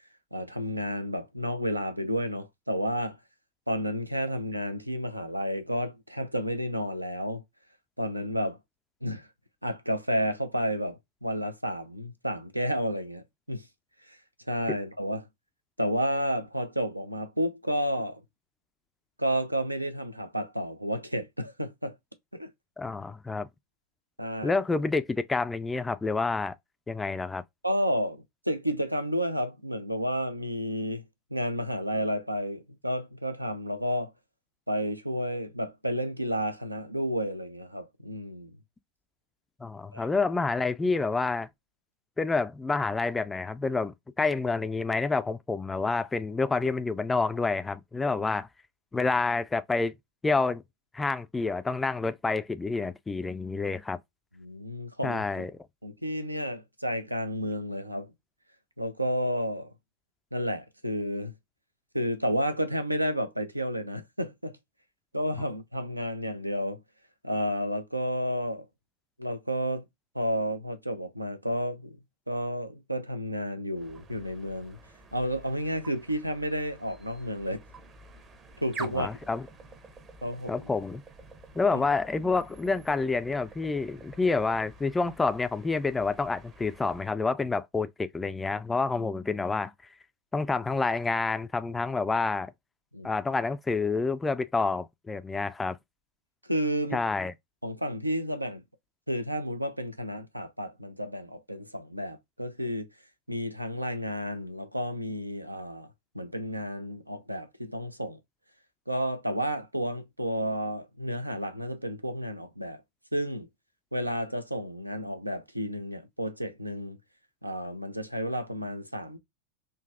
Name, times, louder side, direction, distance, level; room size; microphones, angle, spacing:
voice 1, 0.3-3.2 3.7-7.4 8.0-8.6 9.0-9.3 9.6-13.7 14.1-14.2 14.5-15.3 15.8-18.2 19.2-22.0 22.3-22.5 24.2-24.6 27.6-31.0 31.3-34.1 34.7-38.6 39.9-40.0 54.4-55.5 55.8-58.1 58.8-59.7 60.3-61.3 61.9-64.6 65.1-66.8 67.2-68.7 69.2-69.8 70.1-72.0 72.3-74.8 75.1-77.6 78.6-79.1 80.2-80.7 81.7-81.8 92.9-93.1 96.4-97.0 97.6-98.6 99.1-102.9 103.3-105.9 106.1-108.2 108.9-112.8 113.1-113.5 113.9-117.0 117.4-119.2, equal, 85° right, 0.5 m, -31 dB
voice 2, 22.8-23.5 24.4-26.5 26.9-27.4 39.6-41.5 42.2-48.5 48.9-49.9 50.2-50.6 50.9-54.0 55.0-55.5 79.0-79.4 80.5-81.0 81.5-89.7 90.3-92.5 93.0-95.8 96.9-97.3, left 3 dB, 10° left, 0.3 m, -28 dB
sound 1, 73.7-87.2, right 3 dB, 25° right, 0.7 m, -48 dB
3.8 x 2.6 x 2.2 m
figure-of-eight pair, 90°, 0 cm